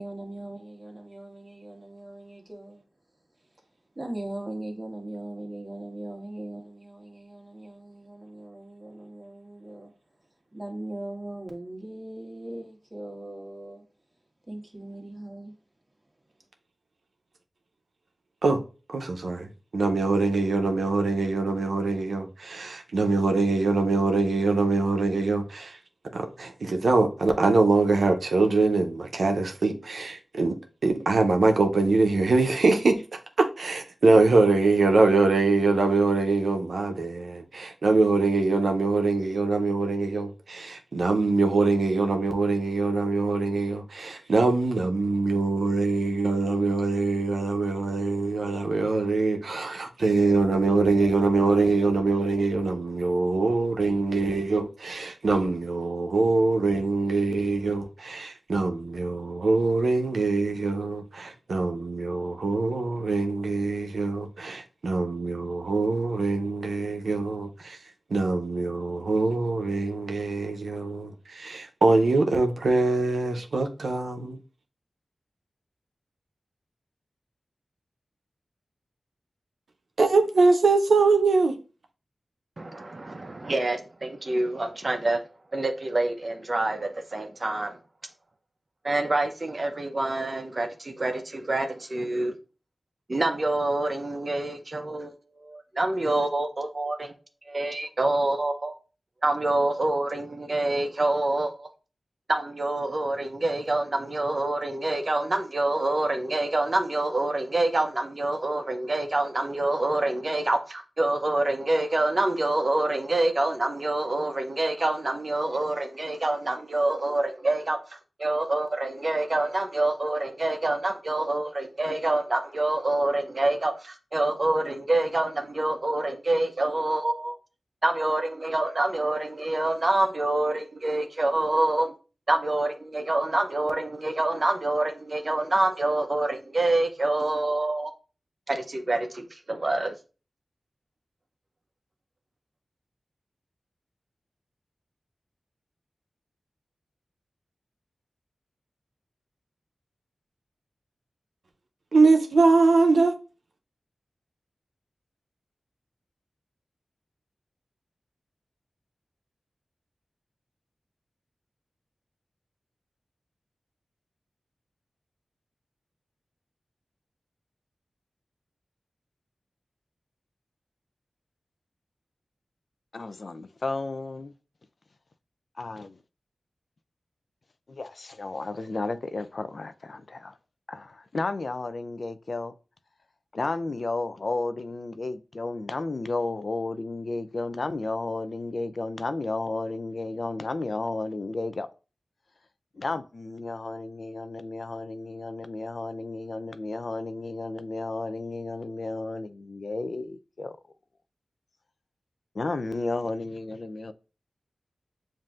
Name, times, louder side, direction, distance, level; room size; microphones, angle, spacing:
voice 1, 0.0-2.8 3.9-9.9 10.5-13.8 14.5-15.5, right 1 dB, 25° right, 1.3 m, -39 dB
voice 2, 18.9-25.8 26.1-74.4 80.0-81.6 151.9-153.1, right 3 dB, 85° right, 0.6 m, -23 dB
voice 3, 82.6-85.2 85.5-87.8 88.8-92.3 93.1-95.1 95.4-97.1 97.5-98.7 99.2-101.7 102.3-127.4 127.8-131.9 132.3-137.9 138.5-140.0, right 2 dB, 45° right, 0.6 m, -26 dB
voice 4, 172.9-174.3 175.6-176.0 177.7-180.4 180.7-182.5 183.3-191.7 192.8-200.6 202.3-203.9, left 3 dB, 60° left, 0.3 m, -33 dB
7.4 x 2.6 x 2.4 m
wide cardioid pair, 80°, 0 cm